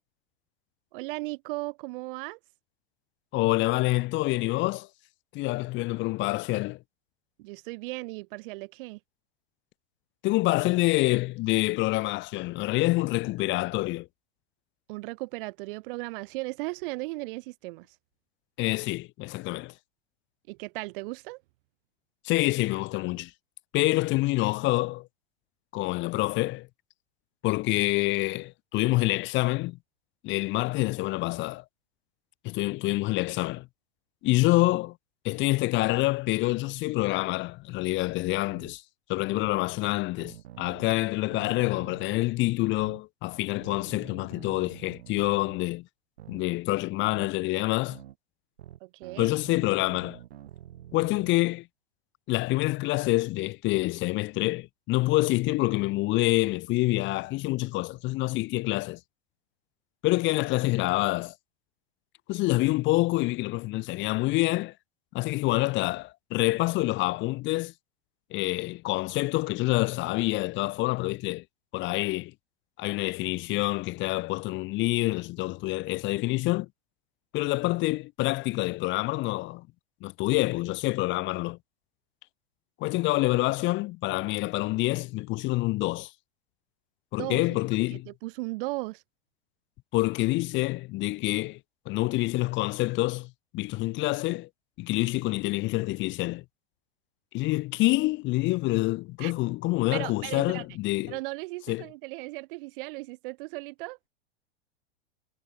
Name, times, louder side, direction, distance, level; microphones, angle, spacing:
voice 1, 0.9-2.4 7.4-9.0 14.9-17.9 20.5-21.4 48.8-49.3 87.2-87.4 87.9-89.0 99.2-99.3 99.9-100.6 101.1-104.0, right 23 dB, 55° right, 1.3 m, -36 dB
voice 2, 3.3-4.9 5.3-6.8 10.2-14.1 18.6-19.7 22.2-23.3 23.7-25.1 25.7-26.7 27.4-29.8 30.2-31.6 32.4-33.7 34.2-34.9 35.2-38.8 39.1-45.9 46.3-48.0 49.2-50.2 50.9-51.7 52.3-59.0 60.0-61.3 62.3-64.7 65.1-67.7 68.3-71.4 71.7-72.3 72.8-76.7 77.3-79.7 80.0-81.6 82.8-86.1 87.1-88.1 89.9-91.6 91.9-94.5 94.8-96.4 97.3-101.2 101.7-101.8, left 20 dB, 35° left, 0.8 m, -27 dB
sound 1, 38.5-38.7 39.3-39.6 40.2-42.2 42.7-43.0 43.6-45.6 46.2-46.4 47.0-47.3 47.9-48.1 48.6-51.4, right 11 dB, 75° right, 1.5 m, -47 dB
hypercardioid pair, 100°, 32 cm